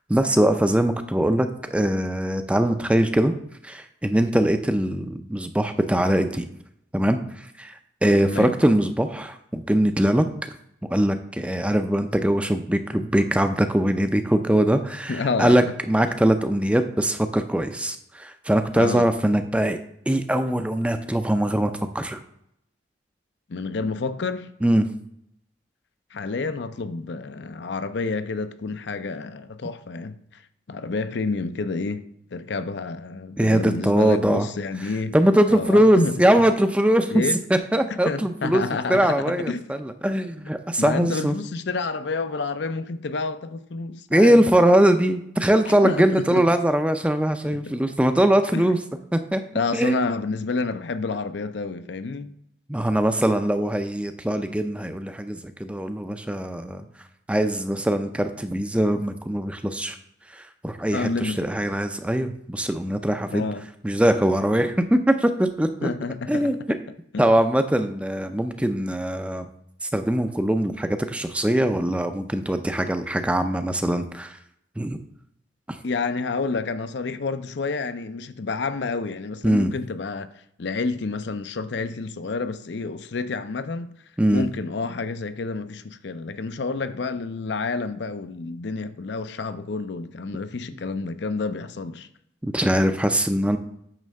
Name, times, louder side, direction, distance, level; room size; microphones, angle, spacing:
voice 1, 0.1-3.3 3.6-6.5 6.9-7.8 8.0-10.3 10.9-19.8 20.1-22.2 24.6-24.9 33.4-34.5 35.1-37.2 37.5-38.6 38.9-41.4 44.1-48.8 49.1-49.4 49.7-50.0 52.7-56.8 57.3-60.0 60.3-63.5 63.8-65.9 66.3-66.6 67.2-69.5 69.8-74.4 74.8-75.0 75.7-75.8 79.4-79.7 84.2-84.4 92.4-93.6, right 1 dB, 5° right, 0.4 m, -22 dB
voice 2, 8.2-8.5 15.1-15.7 18.8-19.1 23.5-24.5 26.1-30.4 30.7-32.0 32.3-35.2 35.5-36.1 37.1-37.4 37.9-39.7 40.8-44.4 45.6-46.4 47.5-47.7 48.5-48.8 49.5-52.3 60.9-61.4 63.3-63.7 65.8-66.8 67.1-67.2 75.8-80.3 80.6-83.9 84.3-92.1, left 4 dB, 65° left, 0.5 m, -29 dB
9.0 x 3.3 x 6.4 m
head